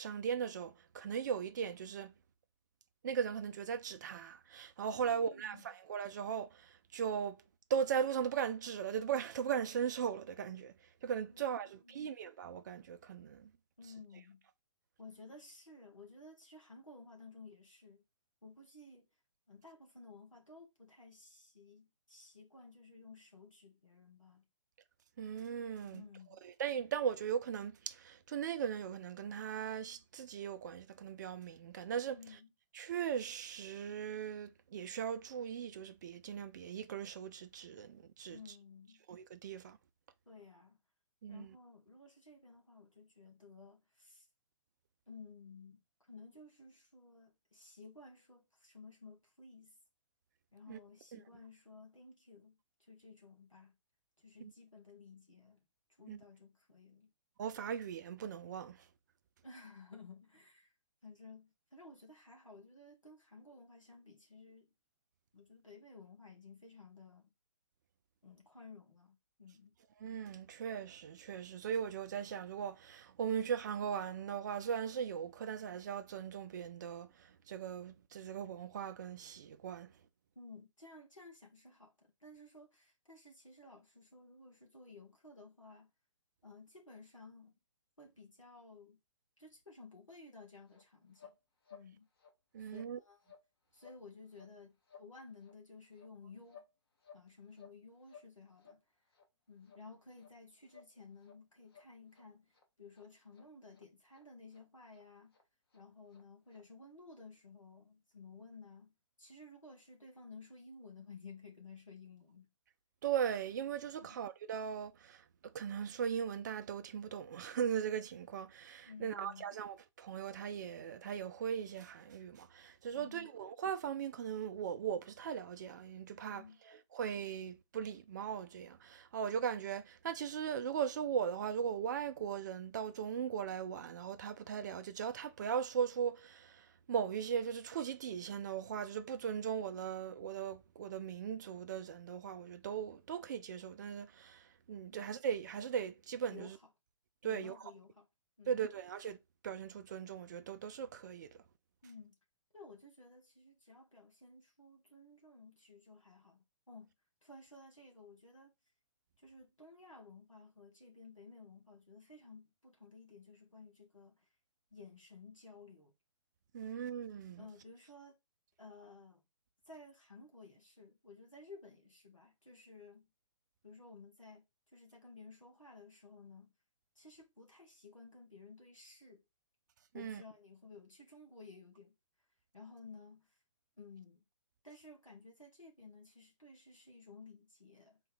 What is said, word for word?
商店的时候，可能有一点就是那个人可能觉得在指他，然后后来我们俩反应过来之后，就都在路上都不敢指了，就都不敢都不敢伸手了的感觉，就可能最好还是避免吧，我感觉可能是这样。嗯，我觉得是，我觉得其实韩国文化当中也是，我估计，嗯，大部分的文化都不太习习惯，就是用手指别人吧。嗯，嗯对，但但我觉得有可能，就那个人有可能跟他自己也有关系，他可能比较敏感，但是嗯确实也需要注意，就是别尽量别一根儿手指指人指指嗯。指某一个地方。对呀，然嗯后如果是这边的话，我就觉得，嗯，可能就是说习惯说什么什么 please，然嗯后习惯说 thank you，就这种吧，就是基本的礼节注意嗯，到就可以了。魔法语言不能忘。反正反正我觉得还好，我觉得跟韩国文化相比，其实我觉得北美文化已经非常的嗯宽容了，嗯。嗯，确实确实，所以我就在想，如果我们去韩国玩的话，虽然是游客，但是还是要尊重别人的这个这这个文化跟习惯。嗯，这样这样想是好的，但是说，但是其实老实说，如果是作为游客的话，呃，基本上会比较，就基本上不会遇到这样的场景，嗯，所以嗯呢，所以我就觉得万能的就是用 U，啊，什么什么 U 是最好的，嗯，然后可以在去之前呢，可以看一看，比如说常用的点餐的那些话呀，然后呢，或者是问路的时候怎么问呢？其实如果是对方能说英文的话，你也可以跟他说英文。对，因为就是考虑到，呃可能说英文大家都听不懂的这个情况，那然后加嗯上我朋友他也他也会一些韩语嘛，只是说对嗯文化方面可能我我不是太了解啊，因为就怕嗯会不礼貌这样啊，我就感觉那其实如果是我的话，如果外国人到中国来玩，然后他不太了解，只要他不要说出某一些就是触及底线的话，就是不尊重我的我的我的民族的人的话，我觉得都都可以接受。但是，嗯，这还是得还是得基本就是友好，礼貌和对友好，友好。嗯。对对对，而且表现出尊重，我觉得都都是可以的。嗯，对，我就觉得其实只要表现出尊重，其实就还好。哦，突然说到这个，我觉得就是东亚文化和这边北美文化，我觉得非常不同的一点就是关于这个眼神交流。嗯呃，比如说，呃，在韩国也是，我觉得在日本也是吧。就是比如说我们在就是在跟别人说话的时候呢，其实不太习惯跟别人对视。我不知嗯道你会不会有，其实中国也有点。然后呢，嗯，但是我感觉在这边呢，其实对视是一种礼节。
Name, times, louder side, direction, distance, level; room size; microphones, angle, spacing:
voice 1, 0.0-2.1 3.0-7.4 7.7-10.7 11.0-13.5 25.2-26.0 26.4-32.2 32.7-38.4 39.1-39.8 41.2-41.5 50.7-50.8 51.1-51.2 54.4-54.5 56.1-56.2 57.4-58.8 70.0-79.9 92.5-93.0 113.0-115.2 115.5-146.6 147.2-147.5 148.5-149.2 149.4-151.3 166.5-167.4 179.9-180.2, right 8 dB, 35° right, 0.5 m, -38 dB
voice 2, 4.9-5.6 11.3-12.1 13.8-14.4 15.0-18.0 18.4-19.1 19.5-24.4 25.8-26.4 32.1-32.5 38.3-39.0 40.2-40.8 41.3-44.2 45.1-45.8 46.1-49.7 50.5-52.6 52.9-53.8 54.2-55.6 56.0-57.1 59.4-60.7 61.0-64.7 65.3-67.3 68.2-69.7 80.3-85.9 86.4-87.5 88.0-89.0 89.4-91.4 91.7-92.1 92.6-93.2 93.7-96.6 97.1-98.8 99.5-102.5 102.8-105.3 105.7-112.5 114.0-114.2 118.9-119.6 122.9-123.3 126.2-126.6 146.3-146.6 147.2-148.1 148.4-148.7 151.8-152.2 152.5-156.9 157.2-158.5 159.2-164.2 164.7-165.9 167.4-168.2 168.6-169.2 169.7-173.1 173.6-174.4 174.7-176.5 176.9-179.2 179.9-181.9 182.5-183.3 183.8-184.2 184.6-188.0, left 3 dB, 85° left, 1.8 m, -55 dB
sound 1, 90.7-90.8 91.1-91.4 91.6-91.9 92.2-92.3 92.7-92.9 93.2-93.5 93.7-94.0 94.3-94.5 94.8-95.1 95.4-95.6 95.9-96.7 97.0-97.8 98.0-98.3 98.6-98.8 99.1-99.3 99.6-99.8 100.2-100.3 100.7-100.9 101.2-101.4 101.7-102.2 102.5-102.6 102.9-103.1 103.3-103.5 103.7-103.8 104.1-104.2 104.5-104.6 104.9-105.0 105.3-105.4 105.7-105.8 106.1-106.2 106.5-106.6, left 7 dB, 50° left, 1.2 m, -59 dB
4.0 x 2.7 x 4.1 m
figure-of-eight pair, 130°, 16 cm